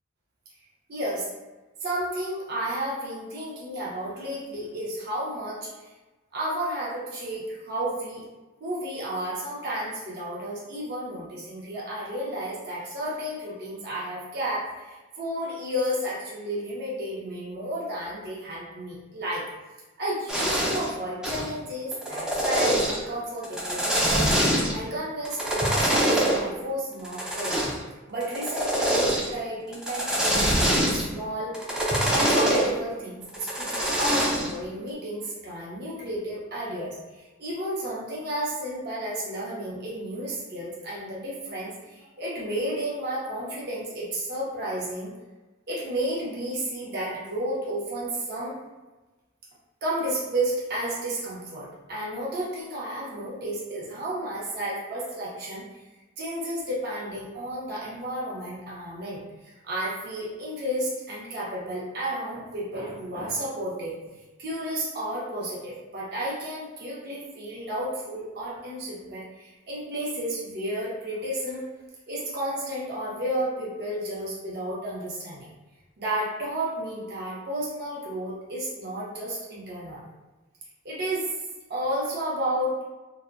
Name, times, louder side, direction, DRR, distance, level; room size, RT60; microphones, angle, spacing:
voice 1, 0.9-1.3 1.8-5.9 6.3-8.2 8.6-19.5 20.0-24.3 24.7-27.6 28.1-31.5 32.1-45.1 45.7-48.6 49.8-55.8 56.2-71.7 72.1-75.5 76.0-80.0 80.8-81.3 81.7-82.9, right 1 dB, 55° right, -6 dB, 0.6 m, -32 dB
Digital Nanobot Foreplay, 20.3-20.9 21.2-21.5 21.9-23.0 23.4-24.8 25.2-26.4 27.0-27.8 28.2-29.3 29.7-31.1 31.5-32.7 33.3-34.5, right 1 dB, 5° right, 0.3 m, -24 dB
2.5 x 2.0 x 2.4 m, 1.1 s
head